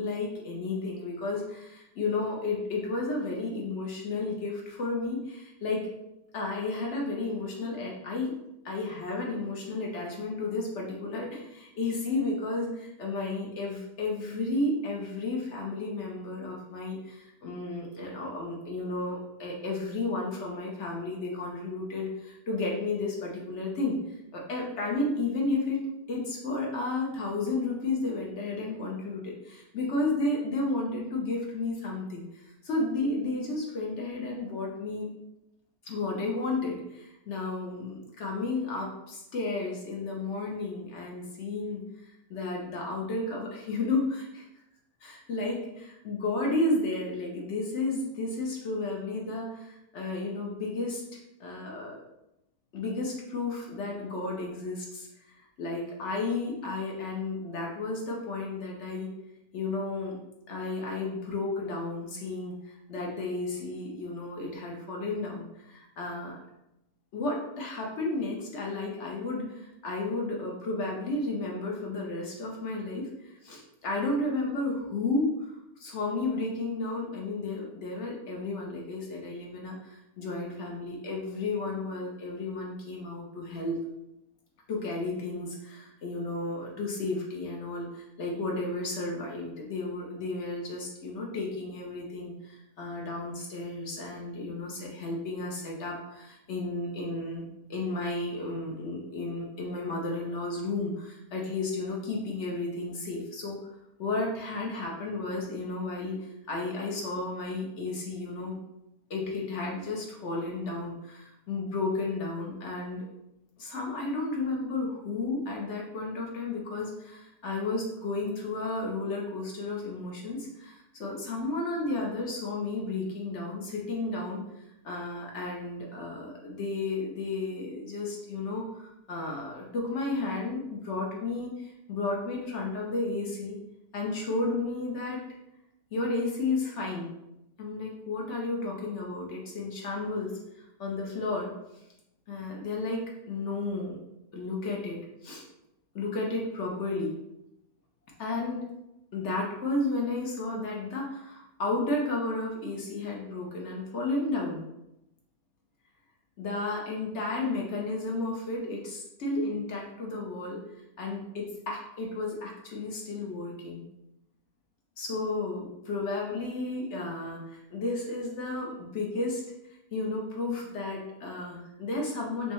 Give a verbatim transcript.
like anything, because you know it it was a very emotional gift for me. Like, I had a very emotional and i i have an emotional attachment to this particular AC, because my ev- every every family member of my um, um, you know e- everyone from my family, they contributed to get me this particular thing. Uh, I I mean, even if it it's for a thousand rupees, they went ahead and contributed, because they they wanted to gift me something. So they they just went ahead and bought me what I wanted. Now, mm, coming upstairs in the morning and seeing that the outer cover, you know, like, God is there. Like, this is this is probably the uh, you know biggest uh, biggest proof that God exists. Like, i i and that was the point that i you know i i broke down, seeing that the AC, you know it had fallen down. uh what happened next, I like i would i would uh, probably remember for the rest of my life. I don't remember who saw me breaking down. I mean, there there were everyone. Like I said, I live in a joint family. Everyone was everyone came out to help, to carry things, you know to safety and all. Like, whatever survived, they were they were just, you know taking everything uh, downstairs, and, you know se- helping us set up in in in my um, in in my mother-in-law's room, at least, you know keeping everything safe. So what had happened was, you know while i i saw my AC, you know it it had just fallen down, mm, broken down. And some, I don't remember who at that point of time, because I was going through a roller coaster of emotions. So someone or the other saw me breaking down, sitting down, uh, and uh, they they just, you know uh, took my hand, brought me brought me in front of the AC, and showed me that your AC is fine. I'm like, what are you talking about? It's in shambles on the floor. Uh, they're like, no, look at it, look at it properly. And that was when I saw that the outer cover of AC had broken and fallen down. The entire mechanism of it, it's still intact to the wall, and it's ac- it was actually still working. So probably, uh, this is the biggest, you know proof that uh, there's someone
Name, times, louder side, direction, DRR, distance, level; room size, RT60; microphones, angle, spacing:
voice 1, 0.0-5.8 6.3-8.3 8.6-35.1 35.8-41.8 42.3-44.5 45.0-51.0 51.4-52.0 52.7-55.1 55.6-59.1 59.5-60.2 60.5-66.4 67.1-83.8 84.7-97.4 97.7-103.6 104.0-108.6 109.1-113.1 113.6-124.4 124.8-133.6 133.9-135.2 135.9-137.1 137.6-141.5 142.3-143.0 143.3-144.0 144.3-145.4 145.9-147.1 148.2-148.6 149.1-154.7 156.4-160.6 161.0-163.8 165.0-169.4 169.9-172.5, left 2 dB, 60° left, -1 dB, 0.8 m, -32 dB
5.3 x 2.1 x 3.0 m, 0.87 s
omnidirectional pair, 1.7 m